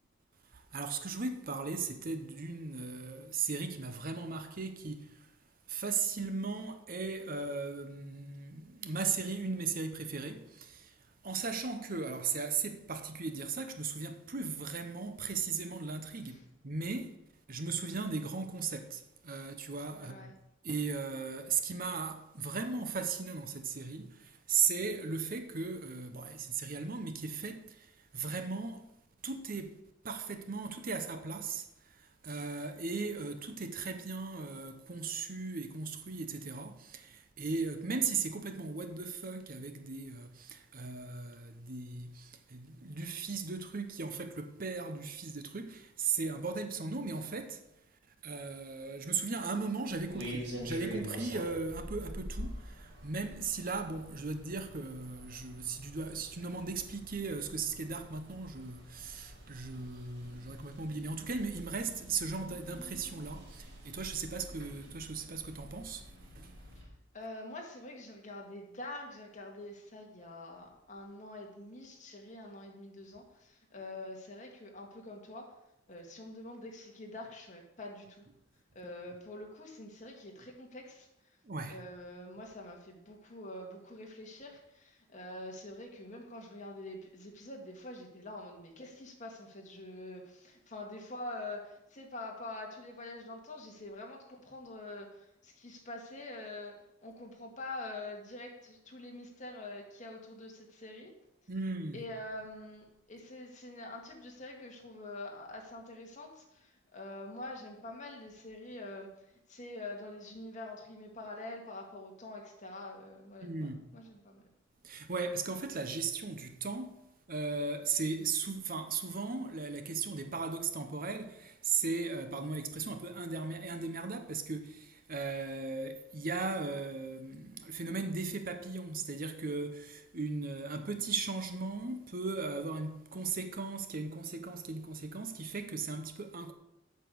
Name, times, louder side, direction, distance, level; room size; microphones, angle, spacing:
voice 1, 0.5-5.2 5.7-10.9 11.2-17.2 17.5-20.3 20.6-28.9 29.2-47.6 48.2-66.0 66.4-66.5 81.4-81.8 101.5-102.0 113.4-113.8 114.8-116.9 117.3-136.5, right 4 dB, 50° right, 0.9 m, -37 dB
voice 2, 20.0-20.3 67.1-75.5 75.9-78.3 78.7-81.1 81.7-96.7 97.0-101.1 101.9-114.4, left 2 dB, 40° left, 2.2 m, -45 dB
sound 1, 49.9-66.9, equal, 70° right, 4.9 m, -47 dB
8.2 x 6.7 x 7.9 m
head